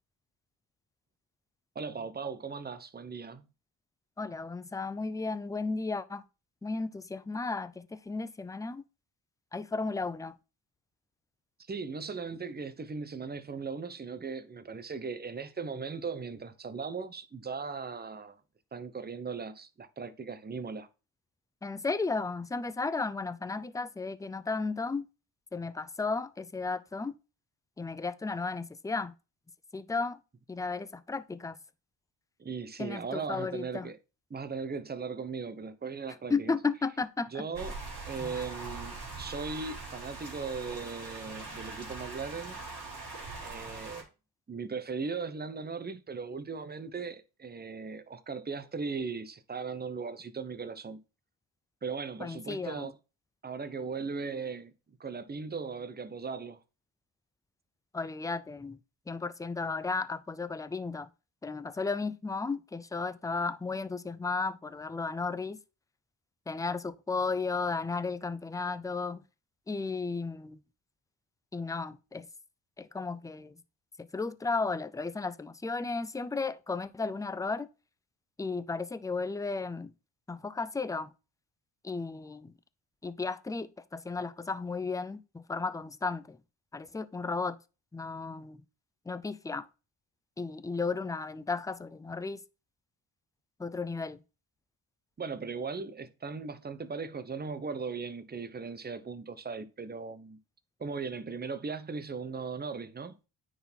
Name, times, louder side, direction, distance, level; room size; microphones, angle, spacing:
voice 1, 1.7-3.5 11.7-18.4 18.7-20.9 32.4-34.0 34.3-36.5 37.3-37.8 38.1-42.6 43.4-44.1 44.5-51.0 51.8-52.9 53.4-54.7 55.0-56.6 95.2-100.4 100.8-103.1, right 5 dB, 20° right, 0.8 m, -38 dB
voice 2, 4.2-6.2 6.6-8.8 9.5-10.3 21.6-25.1 25.5-27.1 27.8-29.1 29.7-30.2 30.5-31.6 32.8-33.9 36.3-37.5 38.4-38.5 52.2-52.9 57.9-58.8 59.1-61.1 61.4-65.6 66.5-69.2 69.7-70.6 71.5-72.3 72.8-73.5 74.0-77.7 78.4-79.9 80.3-81.1 81.8-82.5 83.0-86.4 86.7-87.6 87.9-88.6 89.1-89.7 90.4-92.4 93.6-94.2, left 4 dB, 10° left, 0.4 m, -34 dB
sound 1, 37.5-44.0, right 3 dB, 50° right, 3.5 m, -42 dB
9.2 x 4.0 x 4.5 m
cardioid pair, 90°, 47 cm